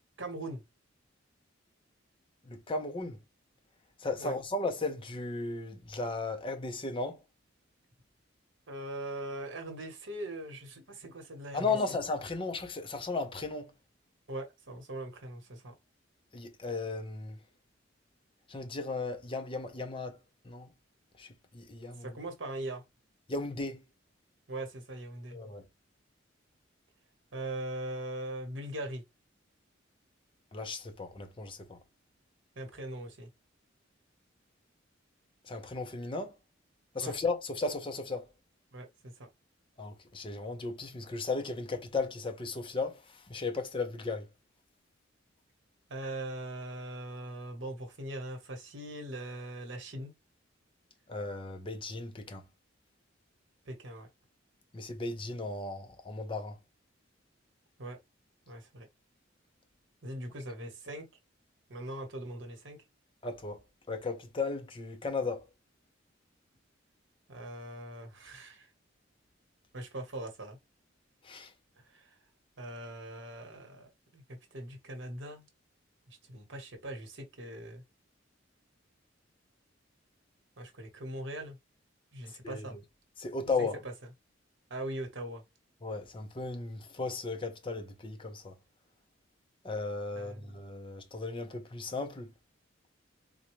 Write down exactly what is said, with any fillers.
Cameroun. Le Cameroun. Ça, ça Ouais. ressemble à celle du, de la R D C, non? Euh, R D C, euh, je sais pas c'est quoi c'est de la Ah non, non, ça- R D C. c'est un prénom. Je crois que c'est- ça ressemble à un prénom. Ouais, ça ressemble à un prénom, c'est ça. Y- euh, j'ai envie de dire euh, Yam, Yama, Yama- non. Je sais pas. Y- Ça Yam- commence par un I A. Yaoundé. Ouais, c'est ça, Yaoundé. Ouais, ouais. Euh, Bulgarie, Là, je sais pas. Honnêtement, je sais pas. un prénom aussi. C'est un prénom féminin? Ah, Ouais, Sophia? Sophia, Sophia, Sophia. ouais, c'est ça. Ah, ok. J'ai vraiment dit au pif, parce que je savais qu'il y avait une capitale qui s'appelait Sofia, mais je savais pas que c'était la Bulgarie. Euh, bon, pour finir, hein, facile, euh, la Chine, Euh, Beijing, Pékin. Pékin, ouais. Mais c'est Beijing en, en mandarin. Ouais, ouais, c'est vrai. Vas-y, du coup, ça fait cinq. Maintenant, à toi de m'en donner cinq. À toi. La capitale du Canada. Euh... Ouais, je suis pas fort à ça. Euh... La capitale du Canada. Je te mens pas, je sais pas, je sais que. Moi, je connais que Montréal. Je sais pas C'est ça. c'est Je sais que c'est Ottawa. pas ça. Ah oui, Ottawa. Ouais, c'est un peu une fausse capitale et des pays comme ça. Euh, Euh, euh, je t'en donne une un peu plus simple.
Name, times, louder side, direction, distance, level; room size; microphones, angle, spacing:
voice 1, 0.2-0.6 4.2-4.4 8.7-12.0 14.3-15.7 22.0-22.8 24.5-25.4 27.3-29.0 32.6-33.3 37.0-37.1 38.7-39.3 45.9-50.1 53.6-54.1 57.8-58.0 58.5-58.9 60.0-61.0 61.7-62.8 67.3-68.7 69.7-70.6 71.9-72.1 72.6-75.4 76.1-77.8 80.6-81.6 82.1-82.8 83.8-83.9 84.7-85.4 90.1-90.4, right 1 dB, 65° right, 1.1 m, -41 dB
voice 2, 2.5-3.2 4.0-7.2 11.5-13.6 16.3-17.4 18.5-20.2 20.4-20.7 21.2-21.3 21.5-22.1 23.3-23.8 25.3-25.6 30.5-31.8 35.5-36.3 36.9-38.2 39.8-43.0 43.3-44.3 51.1-52.4 54.7-56.6 63.2-63.6 63.9-65.4 71.2-71.5 82.4-82.6 83.2-83.8 85.8-88.5 89.6-92.3, left 3 dB, 25° left, 0.6 m, -35 dB
3.8 x 2.2 x 3.0 m
head